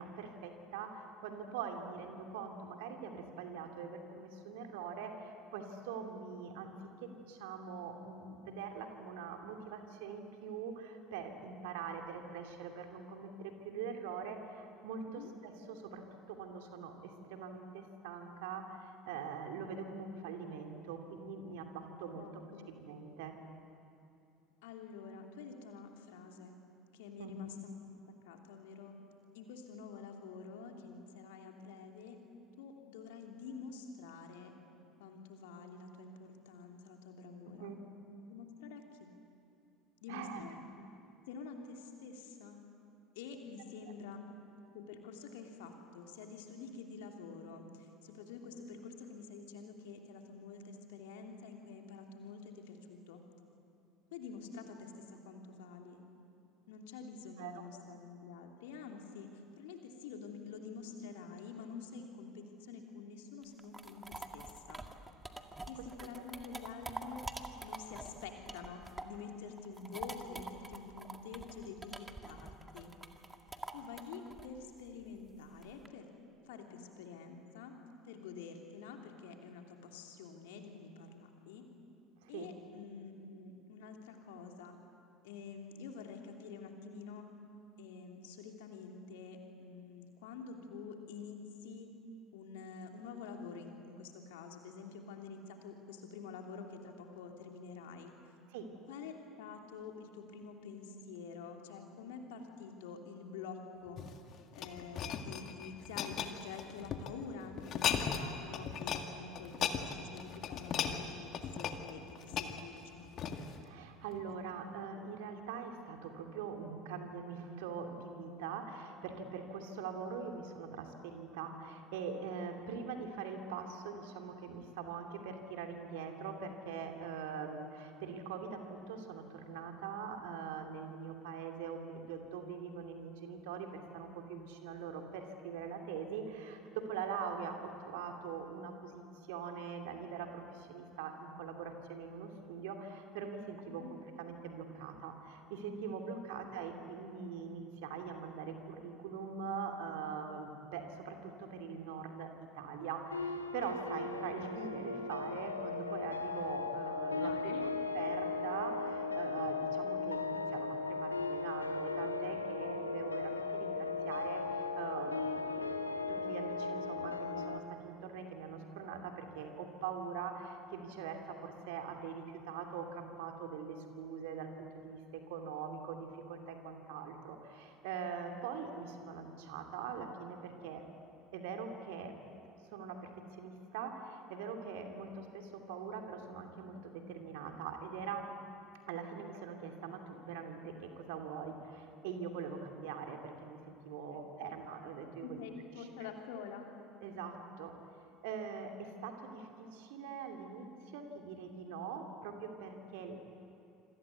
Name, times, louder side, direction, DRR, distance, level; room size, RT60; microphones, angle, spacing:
voice 1, 0.0-6.7 7.0-22.3 22.7-23.3 27.2-27.5 37.6-37.8 40.1-40.4 57.4-57.5 66.0-66.1 82.2-82.5 98.5-98.7 113.6-139.0 139.3-143.8 144.2-165.7 166.1-180.8 181.3-182.2 182.7-183.1 183.4-188.3 188.9-195.4 195.8-195.9 197.0-200.7 200.9-203.2, right 6 dB, 60° right, 4 dB, 2.7 m, -43 dB
voice 2, 22.1-22.8 24.6-26.6 26.9-27.8 28.2-29.0 29.3-32.2 32.6-34.5 35.0-37.7 38.2-39.1 40.0-40.9 41.3-42.6 43.1-44.2 44.7-53.2 54.1-54.9 55.2-56.0 56.7-59.3 59.6-64.8 65.7-67.2 67.6-72.9 73.7-76.1 76.5-77.7 78.0-81.6 82.3-84.7 85.2-87.2 87.8-91.9 92.3-98.1 98.9-104.0 104.5-113.3 143.7-144.0 146.3-146.7 157.0-157.7 194.1-194.6 195.2-196.7, left 5 dB, 65° left, 3 dB, 3.0 m, -48 dB
sound 1, 63.4-69.3 69.6-75.9, right 2 dB, 10° right, 1.9 m, -46 dB
sound 2, 103.9-107.1 107.6-108.3 108.5-109.0 109.3-113.6 114.2-114.3, left 8 dB, 40° left, 1.9 m, -37 dB
sound 3, 153.1-167.6, left 4 dB, 85° left, 1.2 m, -37 dB
27.5 x 25.0 x 8.2 m, 2.7 s
figure-of-eight pair, 65°, 0 cm